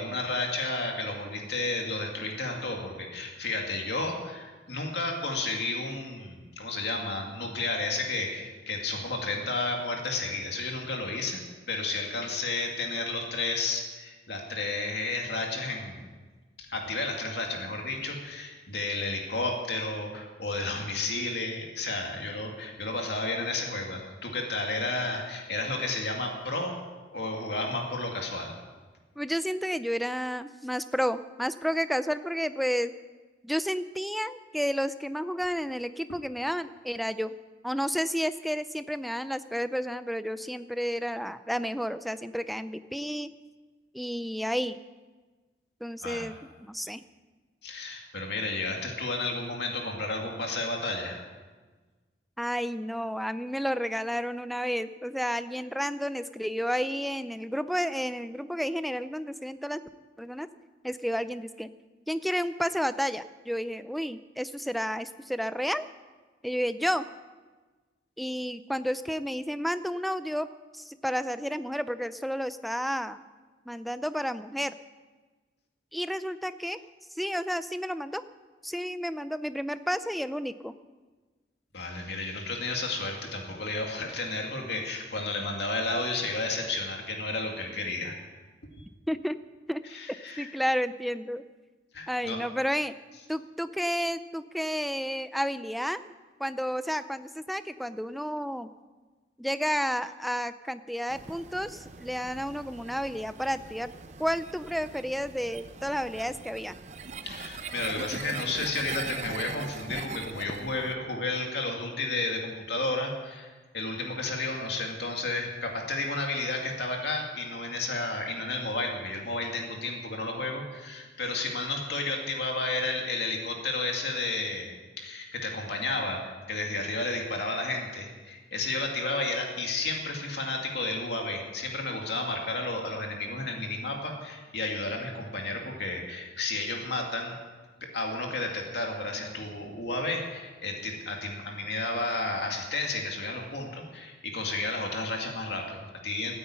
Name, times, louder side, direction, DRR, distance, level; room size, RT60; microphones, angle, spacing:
voice 1, 0.0-11.4 11.7-16.1 16.6-26.8 27.1-28.5 36.1-36.2 46.0-46.3 47.6-51.2 81.7-88.2 89.8-90.5 91.9-92.4 107.2-137.3 137.8-146.4, left 2 dB, 60° left, 1 dB, 2.3 m, -32 dB
voice 2, 29.2-32.9 33.4-37.3 37.6-43.3 43.9-44.8 45.8-46.3 46.6-47.0 52.4-59.9 60.2-60.5 60.8-61.7 62.1-65.9 66.4-67.1 68.2-73.2 73.7-74.7 75.9-76.8 77.2-78.2 78.6-80.7 89.1-89.4 89.7-89.8 90.1-91.4 92.1-92.9 93.3-96.0 96.4-98.7 99.4-103.9 104.2-106.8, equal, ahead, 12 dB, 0.4 m, -31 dB
sound 1, 101.1-110.9, right 4 dB, 40° right, 0.7 m, -41 dB
14.5 x 9.5 x 8.9 m, 1.3 s
head